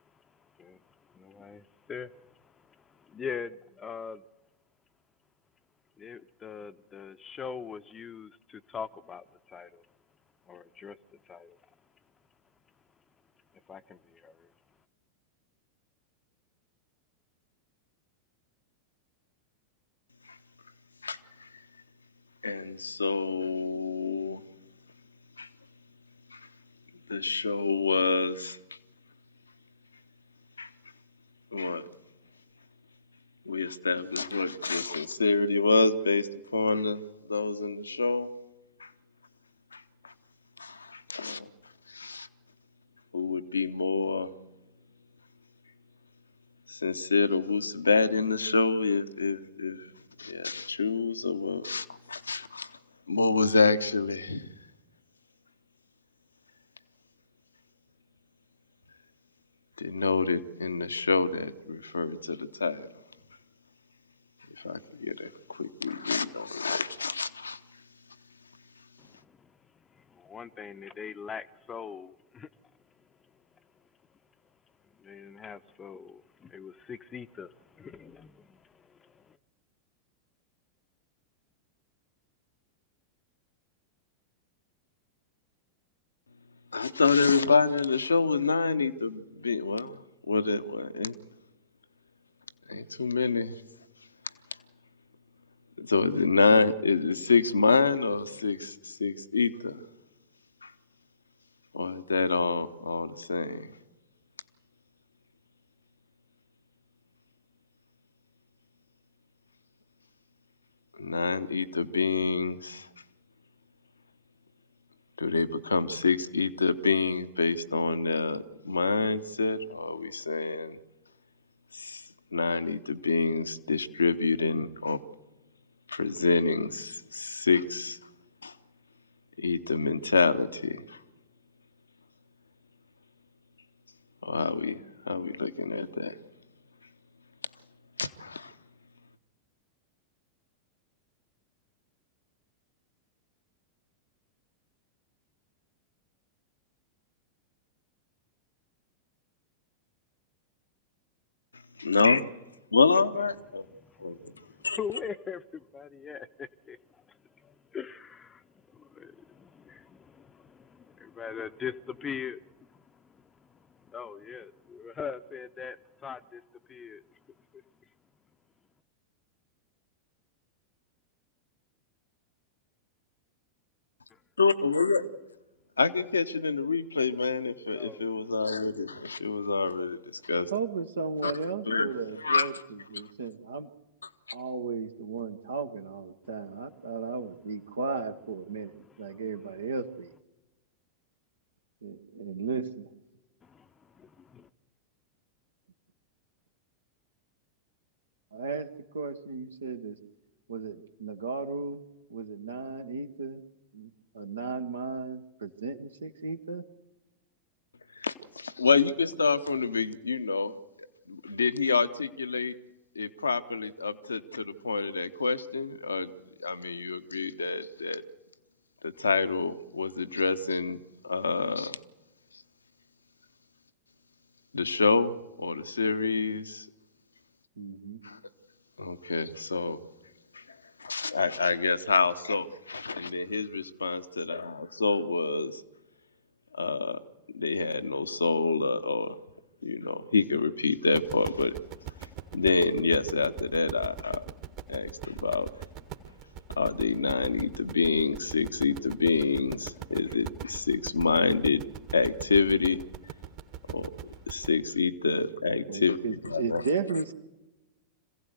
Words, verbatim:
Okay, nobody's there. Yeah, uh, it, the the show was used to talk about the title or address the title. If I can be heard. And so the show was what we established what the sincerity was based upon the, those in the show. Who would be more sincere to Wusabat in the show if if if you had to choose, or what? What was actually denoted in the show that referred to the title? If I could get a quick reread on it. One thing that they lack soul. They didn't have soul. It was six ether. I thought everybody in the show was nine ether. Be well, what that what ain't, ain't too many. So is it nine? Is it six mind or six six ether? Or is that all all the same? Nine ether beings. Do they become six ether beings based on their mindset? Or are we saying nine ether beings distributing or presenting six ether mentality? Or how are we, how are we looking at that? No? Well, all right. Where everybody at? Everybody that disappeared. Oh, yes. I said that. Todd disappeared. I can catch it in the replay, man, if it, if it was already if it was already discussed. Hoping someone else would address it, since I'm always the one talking all the time. I thought I would be quiet for a minute, like everybody else be, and, and listen. I asked the question. You said this. Was it Nagaru? Was it nine ether? A non-mind presenting six ether? Well, you can start from the beginning. You know, did he articulate it properly up to, to the point of that question? Or, I mean, you agreed that, that the title was addressing uh, the show or the series? Mm-hmm. Okay, so I, I guess how so? And then his response to the how so was uh, they had no soul, uh, or, you know, he could repeat that part. But then, yes, after that, I, I asked about are they nine ether beings, six ether beings? Is it six-minded activity or six ether activity? It's, it's definitely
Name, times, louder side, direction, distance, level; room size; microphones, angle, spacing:
voice 1, 1.1-4.2 6.0-9.8 10.5-11.0 11.3-11.6 13.7-14.5 69.0-72.5 75.0-79.4 153.8-157.0 157.4-166.4 166.7-167.0 167.5-167.6 177.7-178.1 188.8-189.2 193.4-194.5, left 6 dB, 20° left, 0.7 m, -42 dB
voice 2, 21.0-21.5 22.4-24.4 25.4-25.5 26.3-26.4 27.1-28.6 30.6-30.7 31.5-31.8 33.5-37.0 37.3-38.3 38.8-38.9 39.7-40.1 40.6-41.5 41.9-42.3 43.1-44.3 46.7-49.9 50.2-52.7 53.1-54.5 59.8-62.9 64.6-67.6 86.7-90.0 90.3-91.2 92.7-93.5 95.8-99.8 100.6-100.7 101.7-103.7 111.0-112.9 115.2-120.8 121.7-122.0 122.3-125.0 125.9-128.0 128.4-128.5 129.4-131.0 134.2-136.2 138.0-138.5 151.8-152.3 152.7-153.7 154.0-154.3 154.6-154.8 174.4-175.0 175.8-180.5 181.2-181.3 181.6-181.9 182.2-182.5 208.0-210.5 211.1-212.5 213.0-216.1 216.4-218.0 218.8-220.8 221.0-221.8 224.5-226.7 228.0-228.2 228.8-229.8 230.3-230.4 230.8-235.6 236.6-237.0 237.3-239.2 239.6-241.5 242.3-244.2 244.7-245.5 246.6-251.6 251.9-252.8 253.7-253.9 254.3-256.0 256.2-256.6, left 4 dB, 75° left, 0.8 m, -27 dB
voice 3, 180.5-183.7 184.3-188.7 189.0-190.1 191.8-192.9 198.3-200.0 200.5-201.8 202.1-203.4 203.7-206.6 227.6-228.0 255.7-257.1, right 4 dB, 70° right, 1.0 m, -35 dB
sound 1, 240.9-254.5, right 9 dB, 45° right, 1.6 m, -41 dB
26.0 x 16.0 x 8.0 m
figure-of-eight pair, 90°, 0 cm